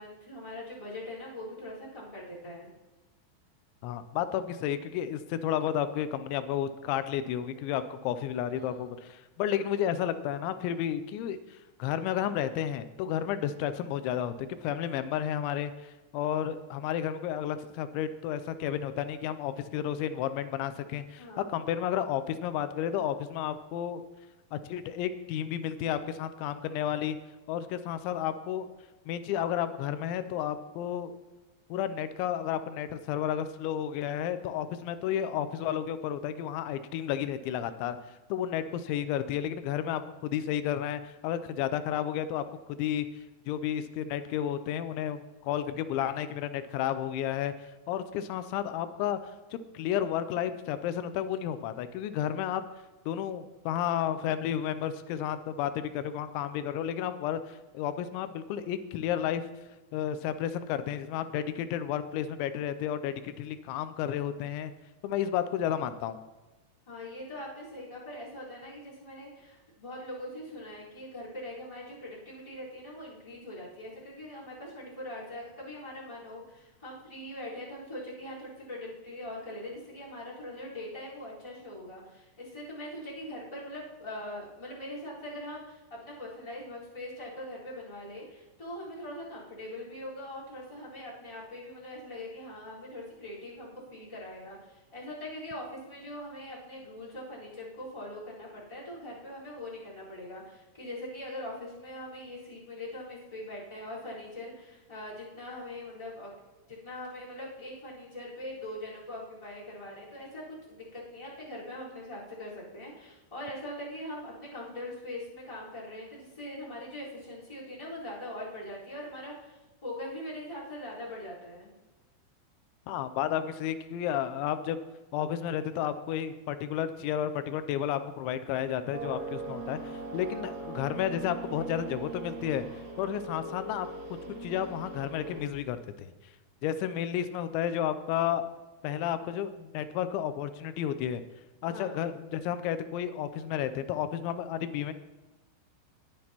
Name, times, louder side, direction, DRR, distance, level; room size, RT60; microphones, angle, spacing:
voice 1, 0.0-2.7 8.5-9.0 21.2-21.5 66.9-106.3 106.7-121.7 141.6-142.0, left 1 dB, 10° left, -8 dB, 3.6 m, -42 dB
voice 2, 3.8-11.4 11.8-24.0 24.5-27.2 27.5-28.7 29.1-31.1 31.7-38.0 38.3-42.4 42.8-43.1 43.5-47.5 47.9-49.2 49.7-52.6 53.1-59.5 59.9-64.7 65.0-66.2 122.9-124.8 125.1-132.6 133.0-133.9 134.4-136.1 136.6-138.5 138.8-141.2 141.6-144.9, left 10 dB, 90° left, 11 dB, 3.0 m, -32 dB
sound 1, 128.9-135.4, right 2 dB, 55° right, 2.3 m, -40 dB
20.0 x 8.5 x 2.9 m, 1.1 s
omnidirectional pair, 5.2 m